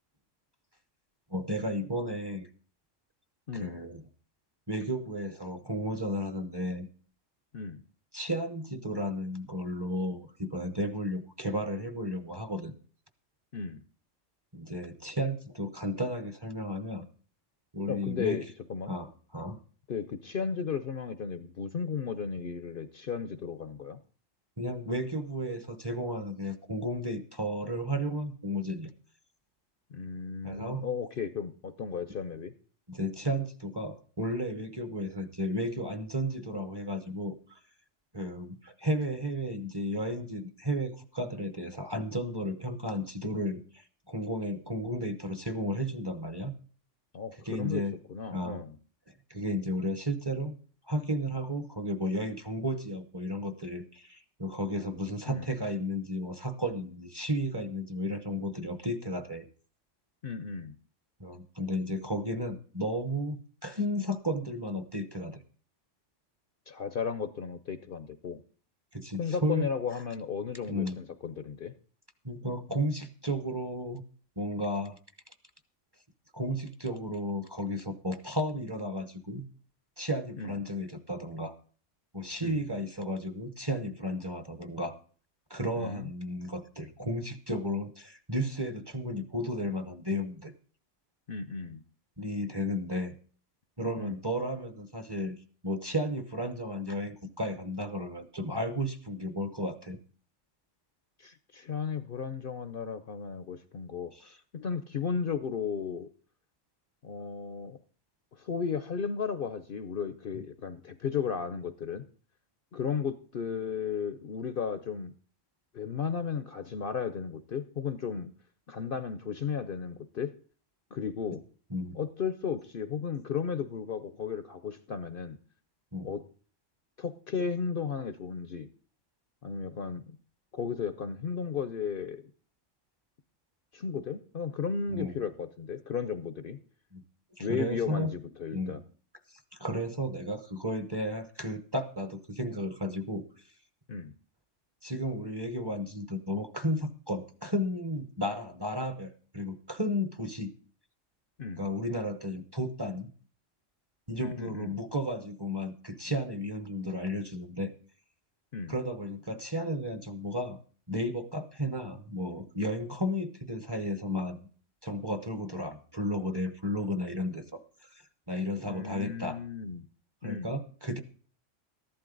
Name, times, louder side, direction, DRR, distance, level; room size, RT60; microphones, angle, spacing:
voice 1, 1.3-2.5 3.5-4.0 4.7-6.9 8.1-12.7 14.5-17.1 17.7-18.4 18.9-19.6 24.6-28.9 30.4-30.9 32.9-37.6 38.1-46.5 47.4-48.0 48.3-48.6 49.3-50.6 50.9-59.4 61.2-65.4 68.9-69.7 70.7-71.0 72.2-74.0 74.4-75.0 76.3-79.5 80.0-81.5 82.1-84.9 85.5-90.5 92.2-93.1 93.8-95.4 95.6-100.0 104.2-104.3 110.3-110.4 121.7-122.0 125.9-126.1 134.9-135.2 136.9-137.0 137.4-138.1 138.5-138.8 139.3-143.2 144.8-150.5 151.6-153.1 154.1-157.7 158.7-160.6 160.9-164.5 164.8-169.4 170.2-171.0, equal, 20° right, 8 dB, 0.9 m, -33 dB
voice 2, 3.5-3.8 7.5-7.8 13.5-13.8 17.9-18.4 18.7-18.9 19.9-24.0 29.9-32.5 47.1-47.8 48.1-48.8 55.3-55.5 60.2-60.8 66.7-68.4 69.2-71.7 80.4-80.5 82.4-82.6 85.7-86.1 91.3-91.8 94.0-94.1 101.2-104.1 104.5-106.1 107.0-107.8 108.3-112.1 112.7-115.1 115.7-118.3 118.7-120.3 120.9-121.4 121.9-125.4 126.0-126.2 127.0-128.7 129.4-130.2 130.5-132.2 133.7-136.6 137.4-138.8 143.9-144.1 151.4-151.6 154.2-154.7 158.5-158.7 168.7-169.9 170.2-170.6, left 6 dB, 55° left, 11 dB, 0.8 m, -34 dB
14.0 x 11.5 x 3.9 m, 0.41 s
omnidirectional pair, 1.3 m